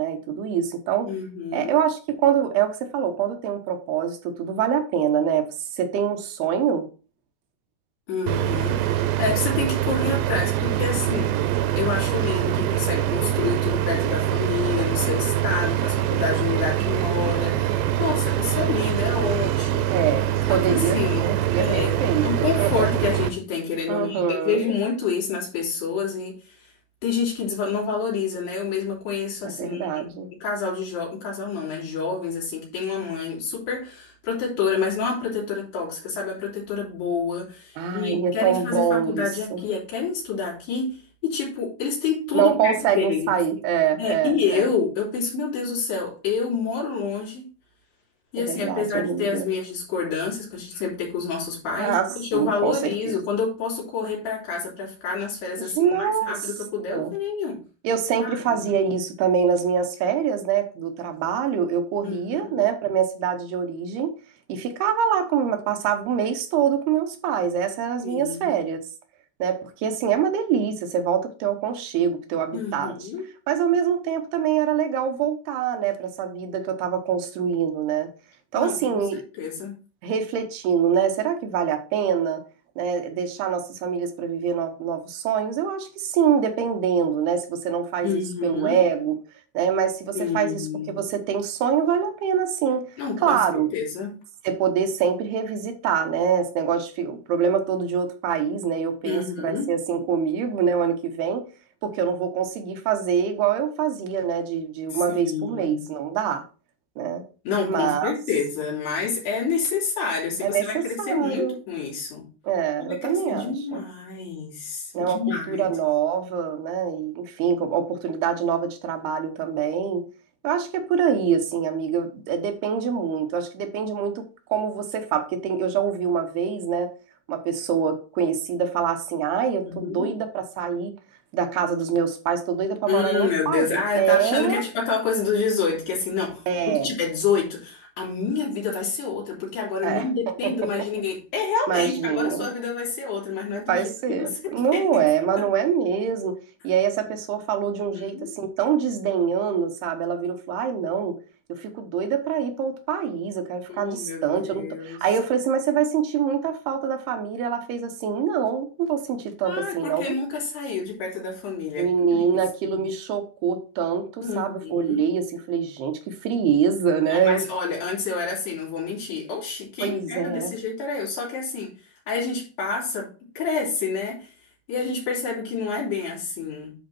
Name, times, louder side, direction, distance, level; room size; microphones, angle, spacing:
voice 1, 0.0-1.1 1.5-5.5 5.8-6.9 19.9-22.9 23.9-24.7 29.4-30.3 37.8-39.3 39.5-39.6 42.3-44.7 48.4-49.5 51.8-53.2 55.6-56.3 56.9-57.1 57.8-64.1 64.5-68.8 69.4-72.9 73.5-78.1 78.5-79.2 80.0-82.4 82.8-89.2 89.5-90.7 91.0-92.9 93.2-93.7 94.4-101.4 101.8-106.4 107.0-107.2 107.6-108.1 110.4-111.6 112.4-113.8 114.9-120.1 120.4-126.9 127.3-131.0 131.3-134.6 136.5-136.9 139.8-140.0 140.4-140.9 141.7-142.5 143.7-146.4 146.6-151.2 151.5-160.1 161.8-167.4 169.8-170.5, right 8 dB, 75° right, 2.9 m, -24 dB
voice 2, 1.1-1.7 8.1-11.3 11.7-20.0 20.5-21.3 21.6-26.7 27.0-30.1 30.4-43.3 44.0-47.5 48.3-57.6 58.2-58.6 62.0-62.6 68.0-68.5 72.5-73.3 78.5-79.7 88.0-88.8 90.1-90.9 93.0-94.2 99.0-99.7 104.9-105.8 107.4-112.3 112.8-115.8 129.6-130.1 132.9-144.3 144.7-144.8 147.8-148.3 153.7-155.0 159.4-162.2 162.7-162.8 164.2-165.0 167.1-171.7 172.1-173.1 173.4-174.3 174.7-176.7, left 5 dB, 70° left, 5.1 m, -28 dB
sound 1, 8.3-23.3, right 13 dB, 90° right, 3.0 m, -24 dB
10.5 x 4.4 x 4.3 m
omnidirectional pair, 4.9 m